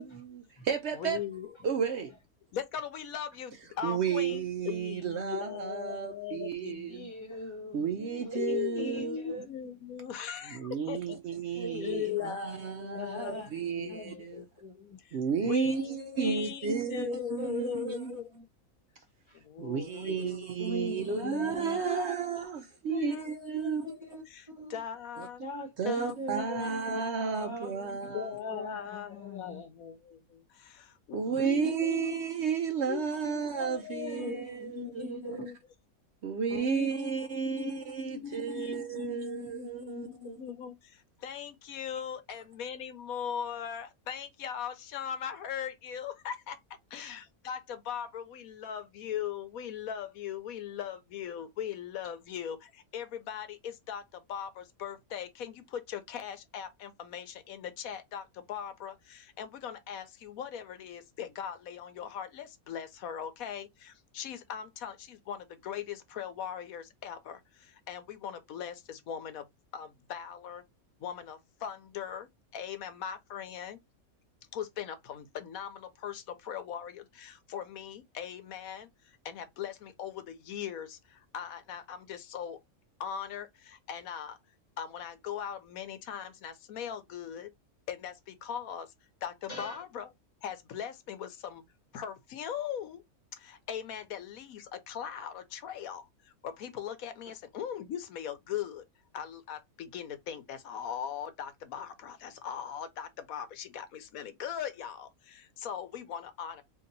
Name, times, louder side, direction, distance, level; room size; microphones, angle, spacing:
voice 1, 0.0-1.2 1.6-2.1 3.8-7.0 7.7-9.2 10.5-14.4 15.1-18.1 19.6-23.9 25.2-25.3 25.8-28.3 31.1-35.0 36.2-40.4, right 6 dB, 65° right, 0.7 m, -33 dB
voice 2, 0.9-1.5 2.5-7.1 7.9-11.2 11.6-14.5 15.0-18.3 19.3-20.5 20.9-22.4 22.9-25.4 25.8-26.7 27.6-32.2 32.9-35.5 36.5-46.6 46.9-69.5 69.7-70.6 71.0-73.8 74.5-82.6 83.0-84.4 84.8-87.5 87.9-88.9 89.2-90.1 90.4-91.6 91.9-93.0 93.3-98.8 99.1-106.6, left 8 dB, 75° left, 1.1 m, -40 dB
voice 3, 6.9-8.4 8.8-9.4 11.5-12.3 12.9-13.5 13.9-14.2 14.6-15.0 15.4-15.5 17.4-17.5 18.3-18.4 19.3-19.4 20.6-21.8 22.4-22.5 22.9-23.0 24.1-24.8 25.4-25.7 26.1-26.6 26.9-27.7 28.5-29.6 33.6-33.8 34.0-34.4 34.9-35.4 89.5-89.8, equal, 20° left, 1.1 m, -41 dB
2.9 x 2.7 x 3.9 m
omnidirectional pair, 1.5 m